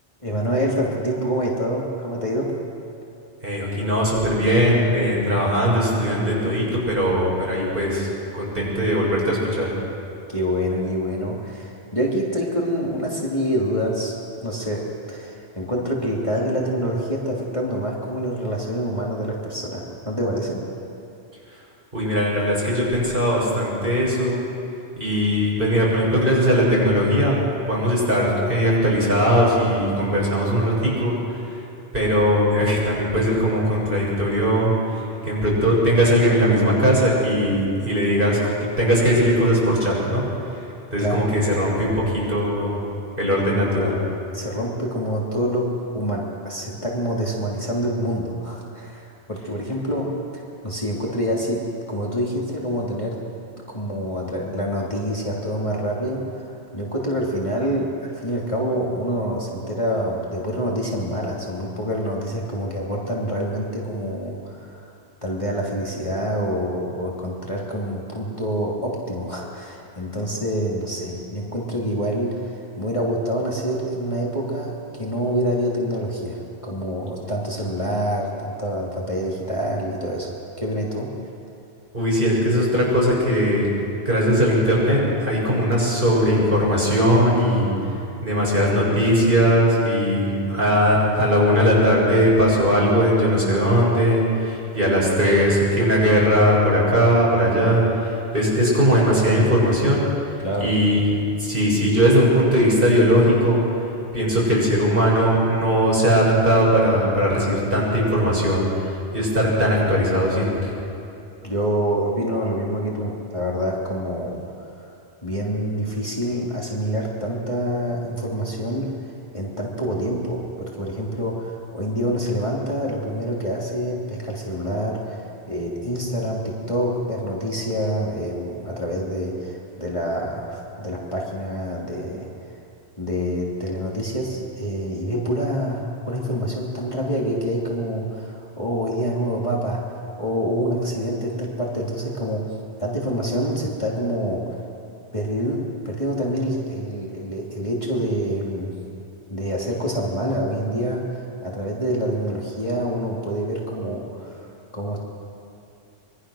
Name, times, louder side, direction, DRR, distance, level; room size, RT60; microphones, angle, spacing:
voice 1, 0.2-2.5 10.3-14.1 14.4-20.6 41.0-41.2 44.3-53.2 53.7-56.5 56.7-58.0 58.2-64.9 65.2-74.7 75.0-80.3 80.6-81.1 100.4-100.7 111.4-114.4 115.2-118.9 119.3-132.3 133.0-144.6 145.1-148.7 149.3-154.5 154.7-155.0, equal, 25° left, -4 dB, 3.0 m, -26 dB
voice 2, 3.4-8.1 8.3-9.7 21.9-24.4 25.0-27.4 27.7-31.1 31.9-34.7 35.3-40.2 40.9-42.8 43.2-44.0 81.9-83.7 84.1-87.7 88.2-100.0 100.6-101.0 101.4-103.6 104.1-110.7, equal, 50° right, -4 dB, 7.2 m, -19 dB
25.0 x 22.5 x 6.5 m, 2.7 s
omnidirectional pair, 1.2 m